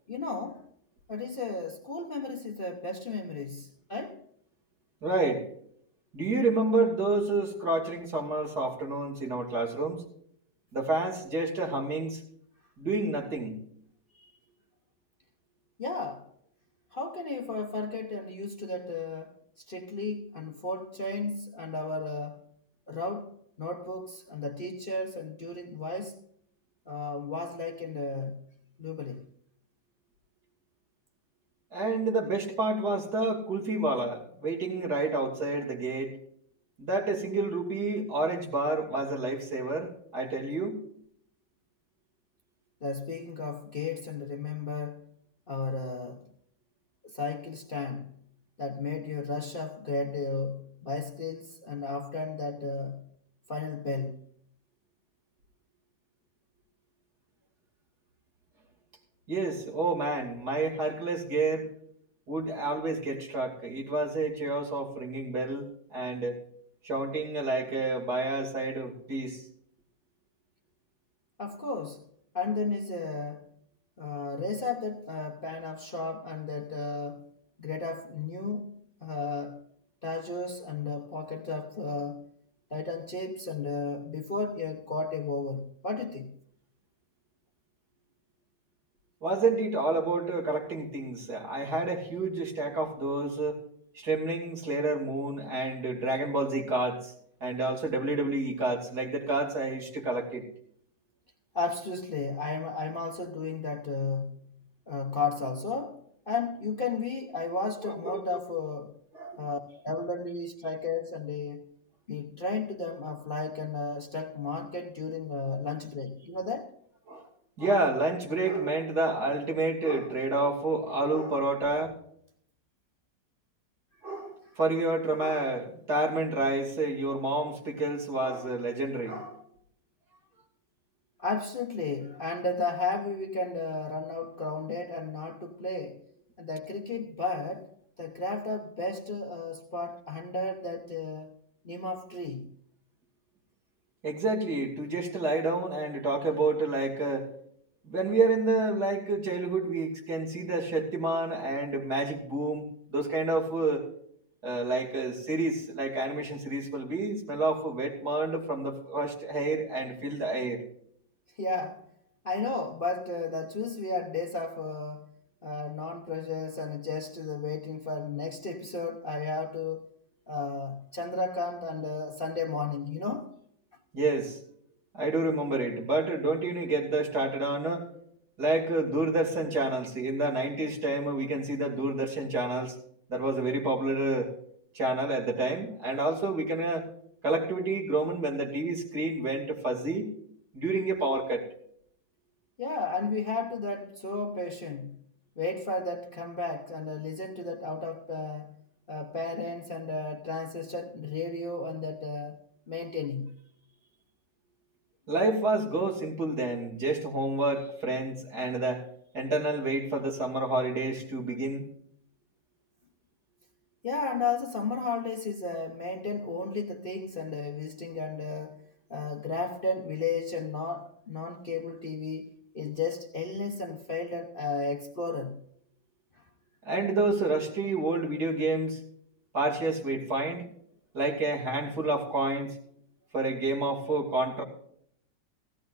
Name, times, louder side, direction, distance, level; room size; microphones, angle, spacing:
voice 1, 0.1-0.6 1.1-4.2 15.8-16.3 16.9-22.4 22.9-23.3 23.6-26.2 26.9-28.4 28.8-29.3 42.8-45.1 45.5-46.2 47.0-48.1 48.6-53.1 53.5-54.2 71.4-72.0 72.3-73.5 74.0-77.3 77.6-79.6 80.0-82.2 82.7-86.3 101.5-104.5 104.9-108.9 109.4-111.7 112.1-116.7 131.2-136.0 136.4-137.7 138.0-141.4 141.6-142.5 161.4-161.9 162.2-165.1 165.4-169.9 170.3-173.3 192.6-195.0 195.4-198.5 198.9-202.4 202.7-203.3 213.8-218.6 218.9-225.4, left 4 dB, 35° left, 1.0 m, -34 dB
voice 2, 5.0-5.4 6.1-10.0 10.7-12.2 12.8-13.6 31.7-36.1 36.8-40.8 59.3-61.7 62.3-66.4 66.8-69.4 89.2-93.6 93.9-97.1 97.4-100.4 107.8-108.4 109.1-109.4 117.1-117.2 117.6-121.9 124.0-129.4 144.0-147.3 147.8-153.9 154.4-160.6 173.9-174.4 174.9-177.9 178.4-182.7 183.1-184.3 184.7-186.8 187.2-190.1 190.5-191.5 205.1-208.8 209.1-211.6 226.6-228.8 229.3-230.4 230.9-232.6 233.1-234.4, right 2 dB, 60° right, 3.4 m, -29 dB
17.0 x 16.5 x 2.6 m
omnidirectional pair, 1.9 m